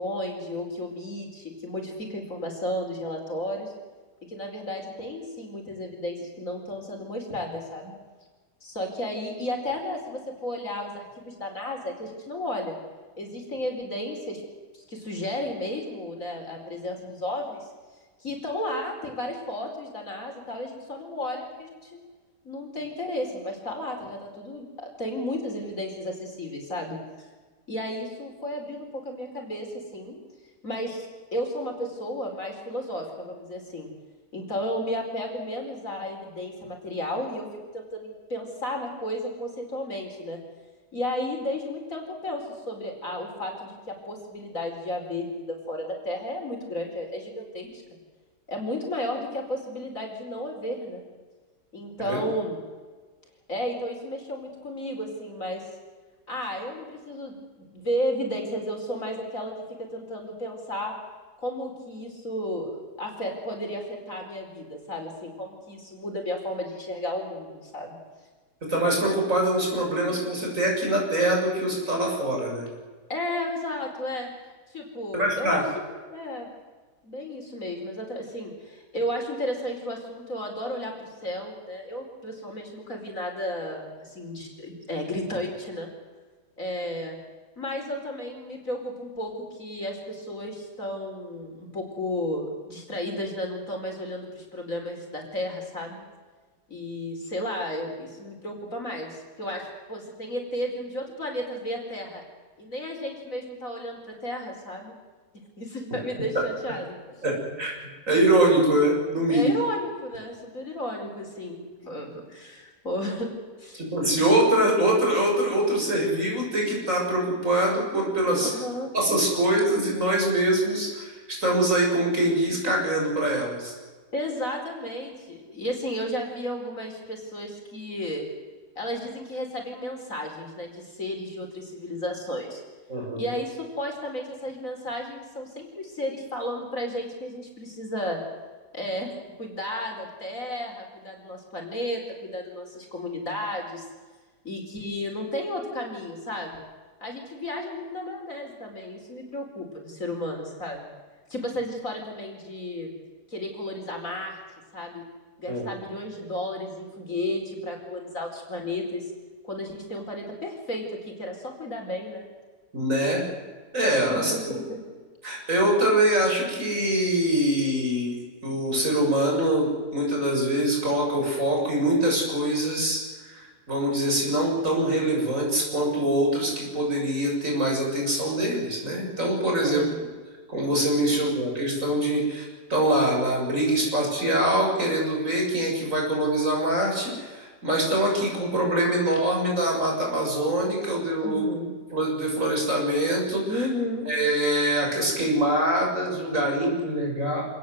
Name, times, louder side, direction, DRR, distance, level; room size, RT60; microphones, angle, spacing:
voice 1, 0.0-3.7 4.3-7.9 8.6-12.8 13.2-14.4 14.7-17.7 18.2-22.0 22.5-27.0 27.7-30.2 30.6-33.9 34.3-37.5 37.7-40.4 40.9-47.8 48.5-51.0 51.7-52.6 53.5-55.6 56.3-59.5 59.8-61.0 61.4-62.7 63.0-68.0 73.1-74.3 74.7-75.6 76.1-76.5 77.0-85.9 86.6-87.2 87.6-96.0 96.7-102.2 102.6-104.9 105.6-107.0 109.3-113.3 113.6-113.8 118.4-118.9 124.1-128.3 128.8-132.6 133.2-138.2 138.7-143.9 144.4-146.6 147.0-150.9 151.3-152.9 153.3-154.4 154.7-155.0 155.4-159.1 159.4-162.3 164.1-164.8 179.6-180.0 191.2-191.7 193.5-194.1, left 1 dB, 50° left, 2 dB, 5.1 m, -33 dB
voice 2, 68.6-72.6 75.1-75.6 107.2-107.7 108.1-109.5 113.7-118.5 118.9-123.7 132.9-133.3 155.5-155.6 162.7-163.3 163.7-164.3 165.2-180.1 180.5-182.4 182.7-191.4 191.9-193.7 194.1-197.4, right 1 dB, 45° right, 0 dB, 7.4 m, -24 dB
27.0 x 19.5 x 8.1 m, 1.4 s
omnidirectional pair, 1.8 m